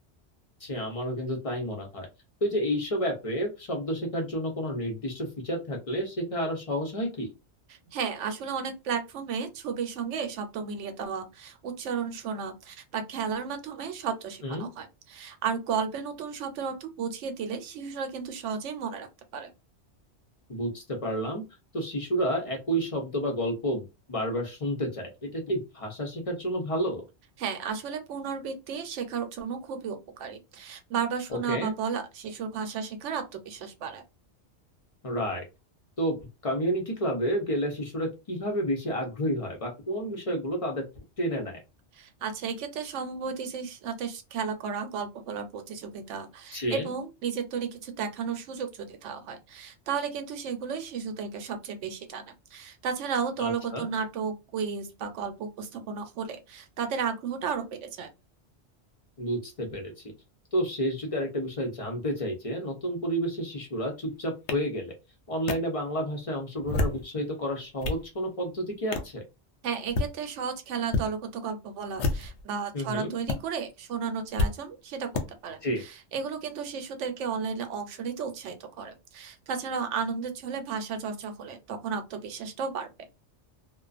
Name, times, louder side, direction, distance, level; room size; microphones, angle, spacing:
voice 1, 0.6-2.1 2.4-7.3 14.4-14.7 20.5-21.4 21.7-27.0 31.3-31.7 35.0-35.5 36.0-36.2 36.4-40.8 41.2-41.6 46.5-46.9 53.4-53.9 59.2-60.1 60.5-64.9 65.3-69.2 72.7-73.1 75.6-75.8, equal, 35° left, 0.7 m, -30 dB
voice 2, 7.7-19.5 27.4-34.0 41.9-52.2 52.5-58.1 69.6-75.1 75.4-82.9, right 6 dB, 80° right, 0.9 m, -33 dB
sound 1, 64.5-64.6 65.5-65.6 66.5-67.0 67.6-68.0 68.9-69.1 69.8-70.1 70.9-71.1 71.9-72.4 73.3-73.4 74.4-74.5 75.1-75.3, left 3 dB, 70° left, 0.8 m, -28 dB
2.4 x 2.3 x 2.4 m
omnidirectional pair, 1.2 m